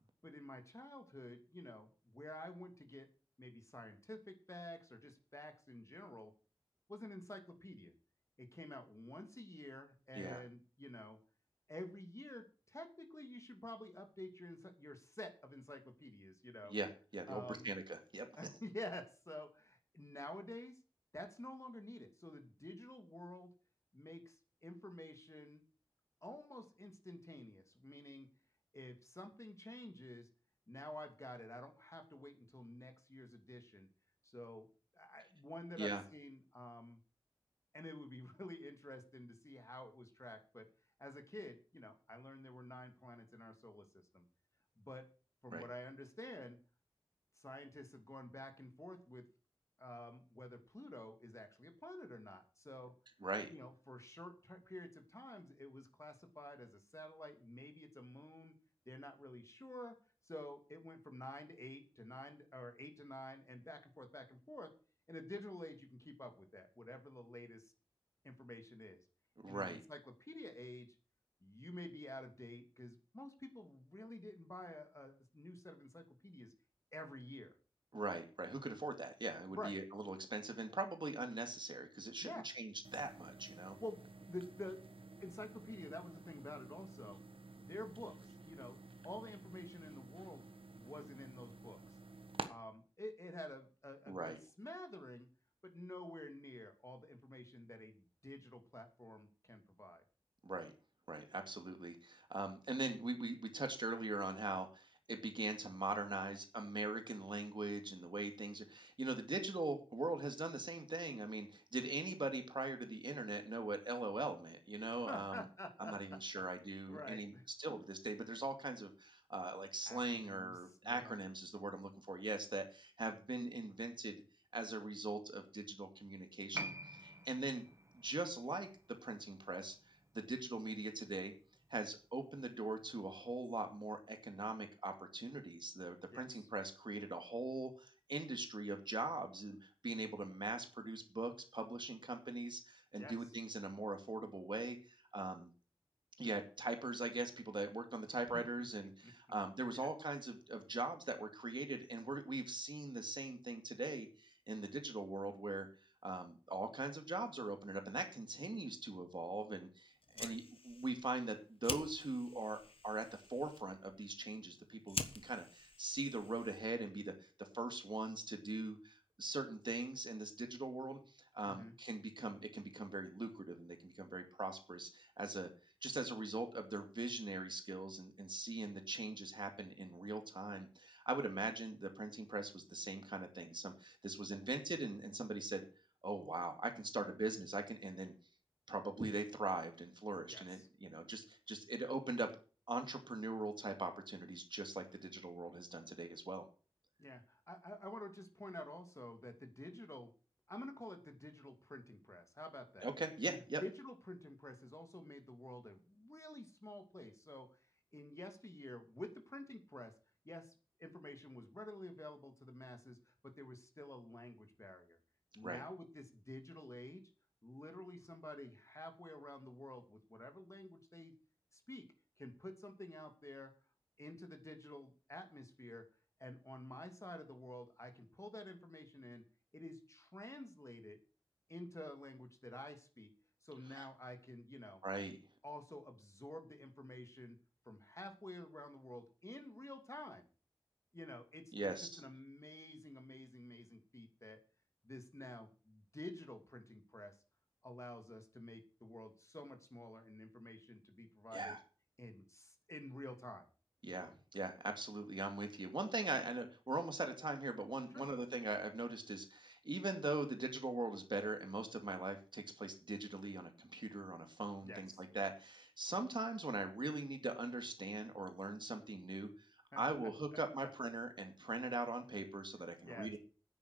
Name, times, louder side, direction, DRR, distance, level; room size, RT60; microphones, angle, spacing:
voice 1, 0.2-3.1 3.4-6.3 6.9-7.9 8.4-11.2 11.7-16.7 17.3-17.7 18.4-20.8 21.1-23.5 23.9-25.6 26.2-28.3 28.7-30.3 30.7-33.9 34.2-34.7 34.9-37.0 37.7-40.7 41.0-43.8 44.1-44.2 44.8-45.1 45.4-46.6 47.3-49.3 49.8-52.9 53.5-58.5 58.9-60.0 60.2-64.7 65.1-67.7 68.2-69.0 69.5-71.0 71.4-76.5 76.9-77.5 79.5-79.8 82.2-82.5 83.8-84.8 85.2-87.2 87.6-88.8 89.0-90.5 90.7-92.0 92.4-94.3 94.6-95.3 95.6-100.0 114.9-116.2 116.9-117.4 119.8-121.2 136.1-136.5 143.0-143.3 148.3-148.7 149.0-149.1 149.7-149.9 160.1-160.4 171.4-171.7 190.3-190.7 197.0-200.1 200.5-202.9 203.6-209.9 210.2-210.5 210.8-215.0 215.3-217.0 217.4-221.1 221.5-221.9 222.2-223.5 224.0-225.9 226.2-229.3 229.5-231.0 231.5-233.1 233.4-234.8 235.4-237.4 237.6-240.3 240.9-244.4 244.8-247.2 247.6-251.5 252.0-253.5 257.9-258.1 264.6-265.1 269.7-270.1 272.8-273.2, left 1 dB, 35° left, 6 dB, 2.7 m, -51 dB
voice 2, 16.6-18.3 35.8-36.0 45.5-45.6 53.2-53.5 69.4-69.8 77.9-83.8 94.1-94.4 100.4-100.7 101.1-115.4 115.8-117.3 117.6-124.2 124.5-127.6 127.9-128.7 129.0-131.3 131.7-145.5 146.2-155.7 156.0-185.7 186.0-188.1 188.7-192.3 192.7-196.4 202.8-203.6 215.4-215.6 233.7-233.9 234.8-235.2 241.5-242.0 251.3-251.6 253.8-269.5 269.8-273.2, right 2 dB, 60° right, 6 dB, 2.3 m, -42 dB
sound 1, 82.8-92.5, right 3 dB, 75° right, 1.3 m, -53 dB
Piano, 126.5-133.5 133.8-133.9, right 1 dB, 30° right, 1.3 m, -51 dB
Fire, 159.9-166.9, left 3 dB, 85° left, 1.3 m, -48 dB
10.0 x 9.0 x 6.4 m, 0.36 s
wide cardioid pair, 55°, 9 cm